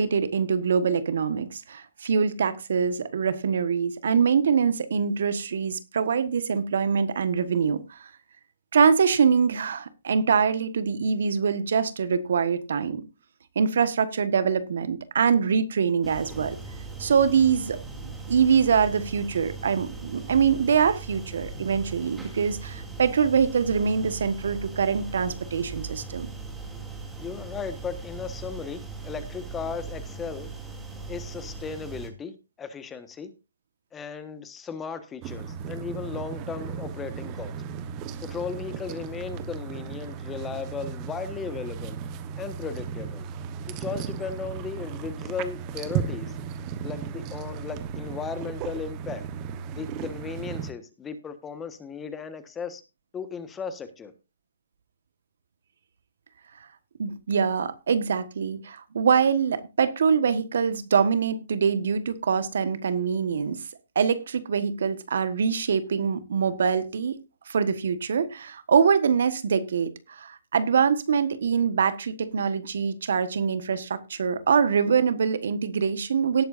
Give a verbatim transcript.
into global economics. Fuel taxes, refineries, and maintenance industries provide this employment and revenue. Transitioning entirely to the E Vs will just require time, infrastructure development, and retraining as well. So these E Vs are the future. I'm, I mean, they are future eventually because petrol vehicles remain the central to current transportation system. You are right, but in a summary, electric cars excel is sustainability, efficiency, and smart features, and even long term operating cost. Petrol vehicles remain convenient, reliable, widely available, and predictable. The choice depends on the individual priorities, like the on like environmental impact, the conveniences, the performance need, and access to infrastructure. Yeah, exactly. While petrol vehicles dominate today due to cost and convenience, electric vehicles are reshaping mobility for the future. Over the next decade, advancement in battery technology, charging infrastructure, or renewable integration will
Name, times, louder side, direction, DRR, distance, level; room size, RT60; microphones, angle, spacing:
voice 1, 0.0-8.1 8.7-13.0 13.5-16.6 17.0-17.8 18.0-26.3 57.0-63.6 63.9-67.2 67.5-76.4, right 6 dB, 65° right, 12 dB, 1.4 m, -24 dB
sound 1, 16.0-32.1, right 4 dB, 5° right, 2.6 m, -39 dB
voice 2, 27.2-30.5 31.1-33.3 33.9-37.6 38.2-42.0 42.4-43.3 43.7-46.3 46.8-49.3 49.7-52.8 53.1-54.1, left 6 dB, 15° left, 10 dB, 1.3 m, -36 dB
sound 2, 35.2-50.7, right 7 dB, 25° right, 1.1 m, -35 dB
18.0 x 8.0 x 2.6 m, 0.27 s
hypercardioid pair, 145°, 0 cm